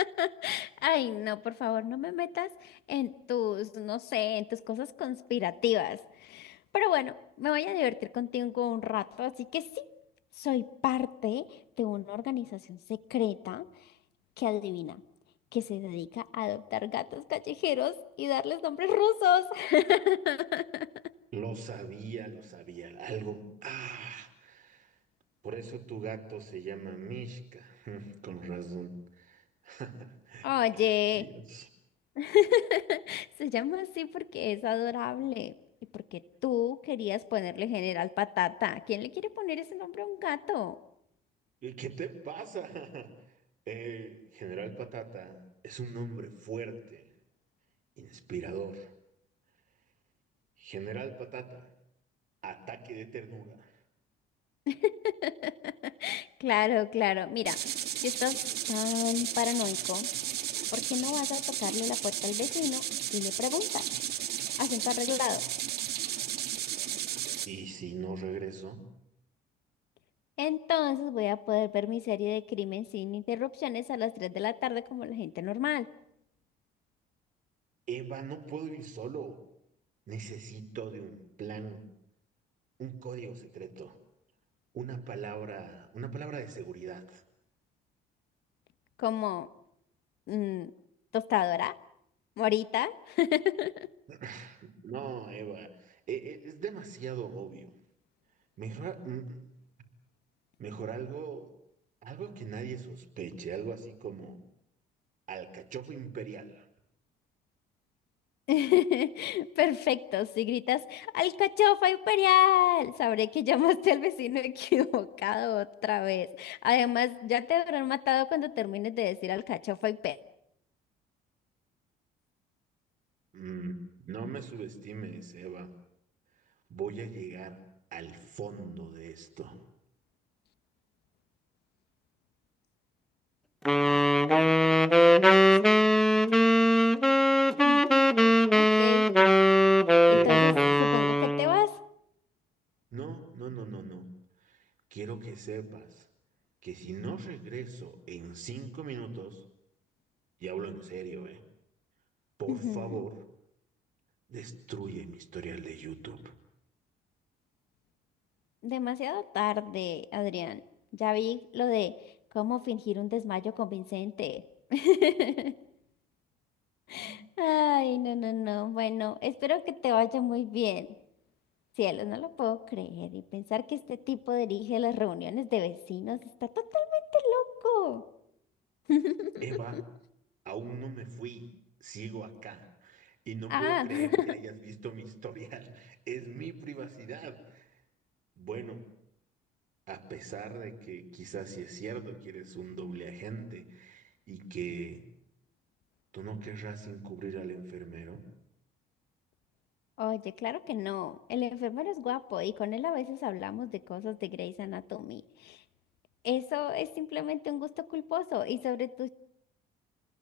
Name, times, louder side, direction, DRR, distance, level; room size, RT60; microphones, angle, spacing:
voice 1, 0.0-9.9 10.4-11.5 11.8-13.7 14.4-15.0 15.5-20.9 30.4-31.2 32.2-35.5 35.9-40.8 54.7-58.4 58.7-60.1 60.7-62.8 63.1-64.0 64.6-65.4 70.4-75.9 89.0-89.5 90.3-90.7 91.1-91.8 92.4-93.8 108.5-120.2 135.5-135.6 137.6-137.9 138.5-139.1 140.1-140.5 140.8-141.8 152.5-153.0 158.6-160.6 161.0-161.9 162.3-164.4 164.7-165.5 166.9-170.9 171.8-178.0 178.9-179.8 183.5-184.4 200.0-205.6 206.2-209.1, left 13 dB, 75° left, 14 dB, 1.3 m, -30 dB
voice 2, 21.3-24.9 25.4-31.7 41.6-43.1 43.7-47.1 48.0-48.9 50.6-51.7 52.4-53.7 67.5-68.9 77.9-79.4 80.1-81.8 82.8-84.0 84.7-87.2 94.1-97.7 98.6-99.4 100.6-101.5 102.0-104.4 105.3-106.7 123.3-125.7 126.7-127.6 127.9-129.6 140.1-140.7 142.9-144.1 144.4-146.1 146.6-149.4 150.4-151.4 152.4-153.2 154.3-156.3 167.0-167.1 179.4-179.8 180.4-181.5 181.8-187.8 188.4-188.9 189.9-195.0 196.1-198.3, right 6 dB, 50° right, 8 dB, 4.7 m, -41 dB
sound 1, 57.5-67.5, right 12 dB, 70° right, 2.7 m, -34 dB
sound 2, 133.6-141.6, equal, 5° left, 1.0 m, -21 dB
28.5 x 21.0 x 8.0 m, 0.73 s
cardioid pair, 110°, 17 cm